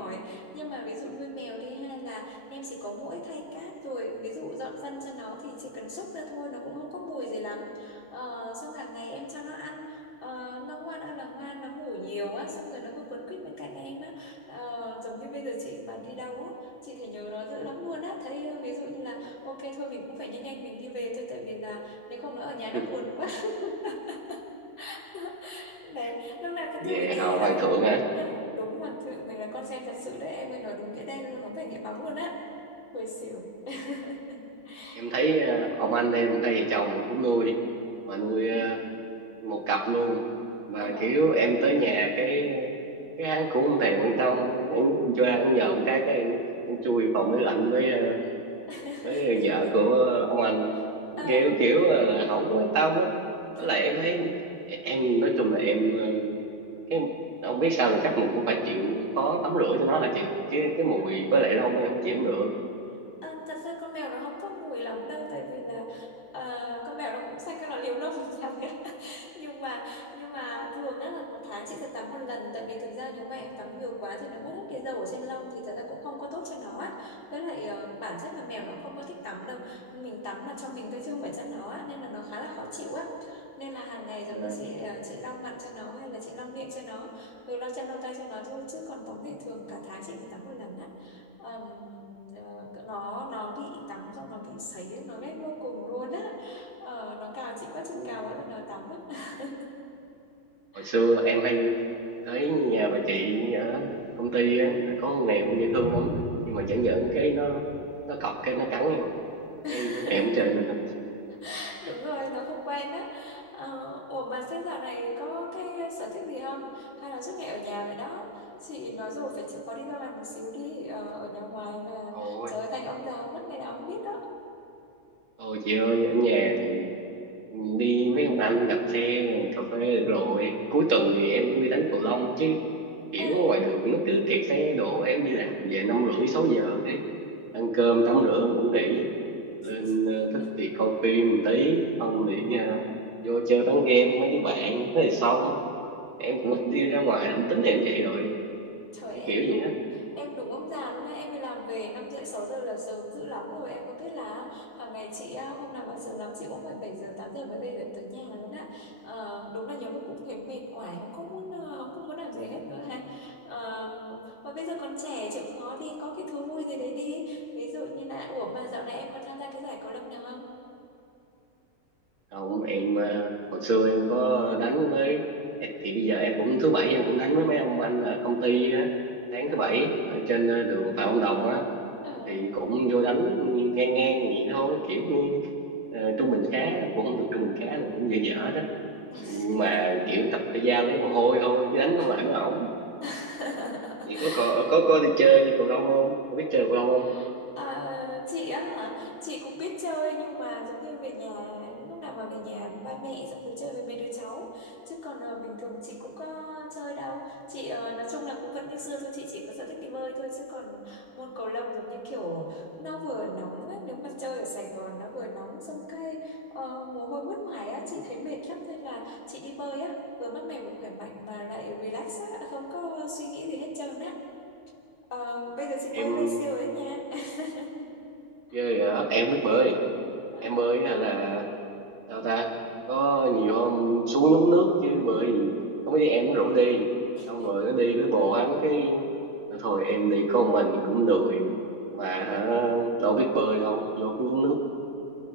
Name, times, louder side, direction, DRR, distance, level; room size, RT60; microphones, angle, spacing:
voice 1, 0.0-24.5 24.8-27.7 28.1-32.4 32.9-35.1 35.5-35.8 38.5-38.8 40.8-41.2 48.7-49.5 50.7-50.8 51.2-51.5 53.5-54.0 61.0-61.2 63.2-99.8 100.7-101.1 109.6-110.5 111.4-124.3 133.2-133.6 139.7-140.5 148.9-170.5 179.5-179.8 182.0-182.4 189.1-190.1 192.0-192.1 193.0-194.6 197.0-197.3 197.6-224.2 225.1-227.9 228.5-228.7 230.3-230.6 237.2-237.5, left 1 dB, 65° left, -2 dB, 4.0 m, -37 dB
voice 2, 26.8-28.0 35.0-37.5 38.1-38.8 39.4-40.2 40.7-42.7 43.2-46.4 46.7-48.2 49.0-50.7 51.1-53.1 53.6-54.3 54.7-56.3 56.9-57.1 57.4-62.5 84.3-84.6 97.9-98.1 100.7-101.7 102.2-103.9 104.2-106.1 106.4-107.6 108.1-109.1 109.7-110.8 122.1-122.5 125.4-126.9 127.5-132.6 133.1-137.0 137.5-139.1 139.6-142.8 143.2-145.6 146.2-148.3 149.3-149.7 172.3-175.2 175.6-178.9 179.3-181.6 182.3-185.4 185.9-188.6 189.2-192.7 194.1-197.1 226.0-226.4 228.5-229.8 230.4-231.5 232.1-232.5 232.9-235.5 235.8-236.9 237.3-239.0 239.5-241.4 241.9-244.6, right 3 dB, 75° right, 1 dB, 3.0 m, -25 dB
Thunder, 101.4-101.5 102.5-102.6 102.8-110.1 111.8-111.9, left 2 dB, 90° left, 4.6 m, -40 dB
28.5 x 20.5 x 6.0 m, 2.7 s
omnidirectional pair, 2.3 m